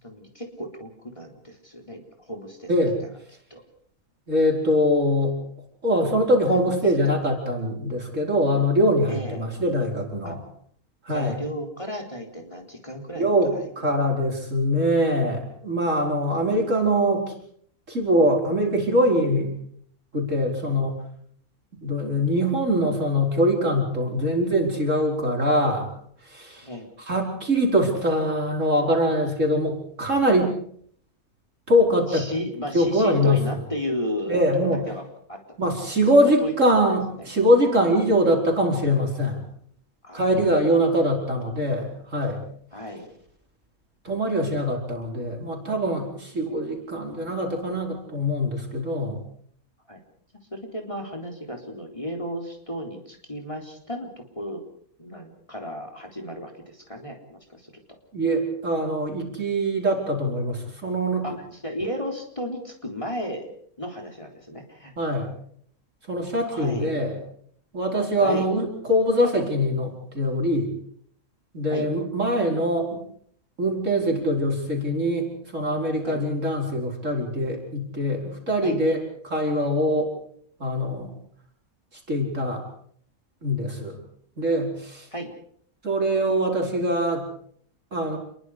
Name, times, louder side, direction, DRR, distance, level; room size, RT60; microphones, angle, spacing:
voice 1, 0.0-2.7 3.5-3.6 7.1-7.2 9.1-9.5 10.2-10.3 11.1-13.9 26.6-26.9 32.1-34.4 34.9-35.0 35.3-35.4 36.4-36.5 40.0-40.3 42.7-43.1 45.8-45.9 49.9-50.0 50.5-54.6 55.0-57.7 61.2-61.3 61.6-63.5 63.8-64.9 66.4-67.0 68.2-68.5 71.7-71.9 76.0-76.2 78.6-78.8 85.1-85.3, equal, 20° left, 2 dB, 3.9 m, -34 dB
voice 2, 4.3-5.4 5.8-10.4 11.0-11.4 13.2-17.3 17.9-19.5 20.1-21.0 21.8-25.9 26.3-26.7 27.1-30.5 31.7-32.3 32.7-33.4 34.3-34.8 35.6-39.4 40.1-42.4 44.0-49.2 58.1-61.4 65.0-65.3 66.1-67.2 67.7-70.7 71.5-73.0 73.6-80.1 80.6-81.1 82.1-82.6 83.4-84.0 84.4-85.1 85.8-87.2 87.9-88.2, equal, 55° right, 1 dB, 5.5 m, -23 dB
28.0 x 22.5 x 5.0 m, 0.63 s
omnidirectional pair, 1.5 m